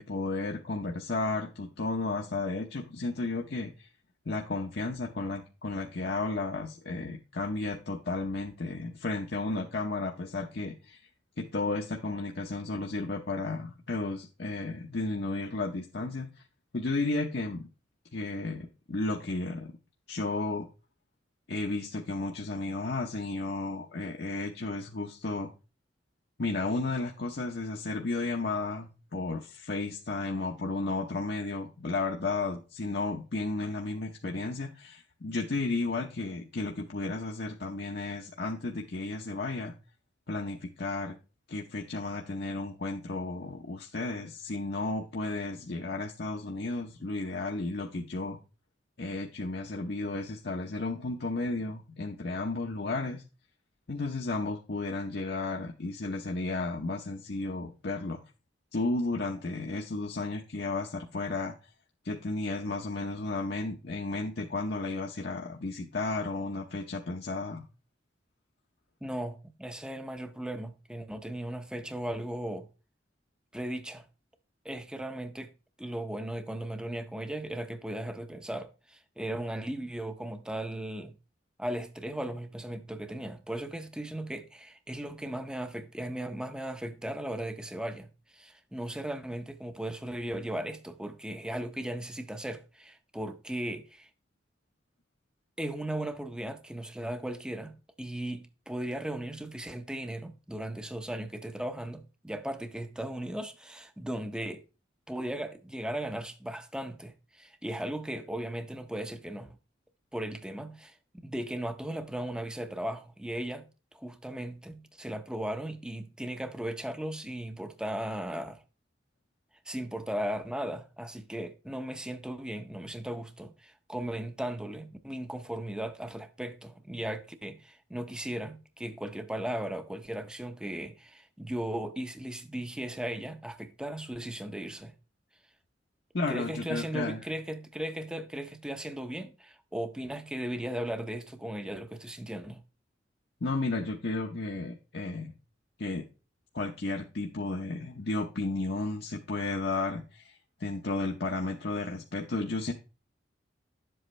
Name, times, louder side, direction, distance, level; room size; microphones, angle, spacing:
voice 1, 0.0-3.9 4.3-11.1 11.4-16.3 16.7-17.7 18.1-19.7 20.1-20.7 21.5-25.5 26.4-39.7 40.3-41.2 41.5-48.4 49.0-53.2 53.9-58.2 58.7-61.5 62.0-67.7 136.1-137.3 143.4-145.3 145.8-146.0 146.5-152.7, left 3 dB, 60° left, 0.8 m, -33 dB
voice 2, 69.0-72.7 73.5-74.1 74.6-75.5 75.8-81.2 81.6-94.1 95.6-104.6 105.1-109.6 110.1-111.0 111.2-118.6 119.7-134.9 136.3-142.6, right 1 dB, 5° right, 0.7 m, -37 dB
11.5 x 7.8 x 3.2 m
head